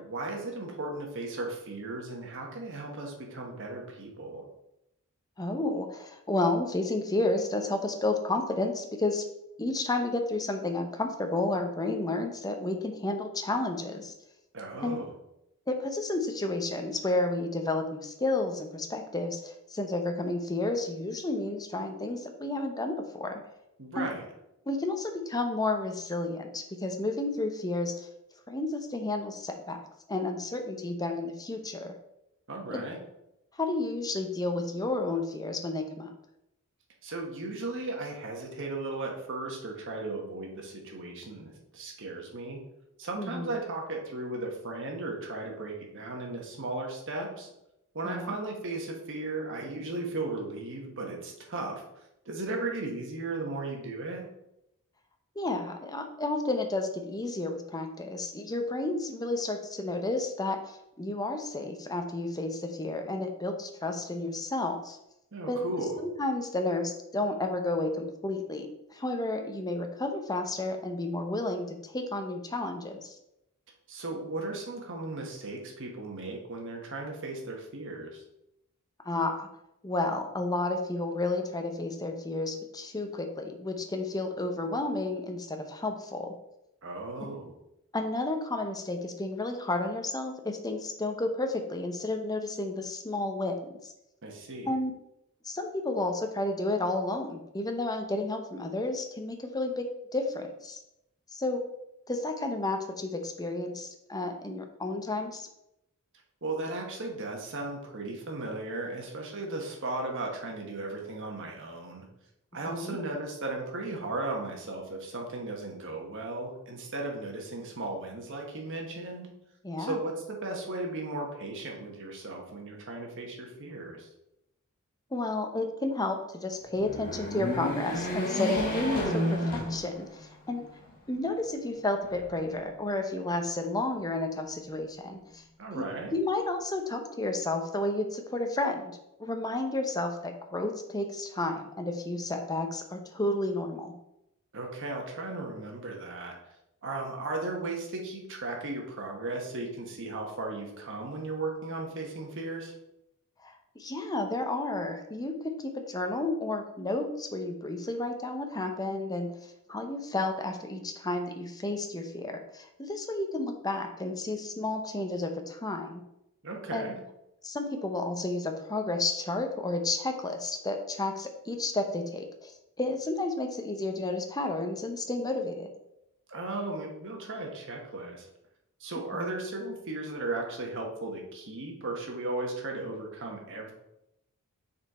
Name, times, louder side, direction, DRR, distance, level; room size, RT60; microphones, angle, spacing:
voice 1, 0.0-4.5 14.5-15.1 23.8-24.2 32.5-33.0 37.0-42.6 43.0-47.5 47.9-51.8 52.2-54.2 65.3-66.0 73.9-78.2 86.8-87.5 94.2-94.7 106.4-112.1 112.5-119.3 119.8-124.1 135.6-136.1 144.5-146.4 146.8-152.7 166.4-166.9 176.3-178.3 178.8-183.7, right 2 dB, 60° right, 1 dB, 1.4 m, -36 dB
voice 2, 5.4-9.2 9.6-14.1 14.8-15.0 15.7-23.4 24.0-24.1 24.7-27.9 28.5-29.8 30.1-31.9 32.7-32.8 33.6-36.1 43.2-43.5 48.0-48.3 55.4-65.0 65.5-65.6 66.0-73.2 79.0-79.5 79.8-86.3 87.9-93.9 94.7-94.9 95.4-99.9 100.1-100.8 101.3-101.6 102.1-105.5 112.7-113.0 119.6-120.0 125.1-130.6 131.1-135.4 135.7-143.9 153.4-159.3 159.7-165.9 166.7-166.9 167.4-172.5 172.8-175.7 179.1-179.2, left 2 dB, 15° left, 5 dB, 0.7 m, -31 dB
sound 1, 126.7-130.3 130.8-130.9 132.0-132.8, equal, 40° left, 1.9 m, -31 dB
6.4 x 4.4 x 4.2 m, 0.84 s
head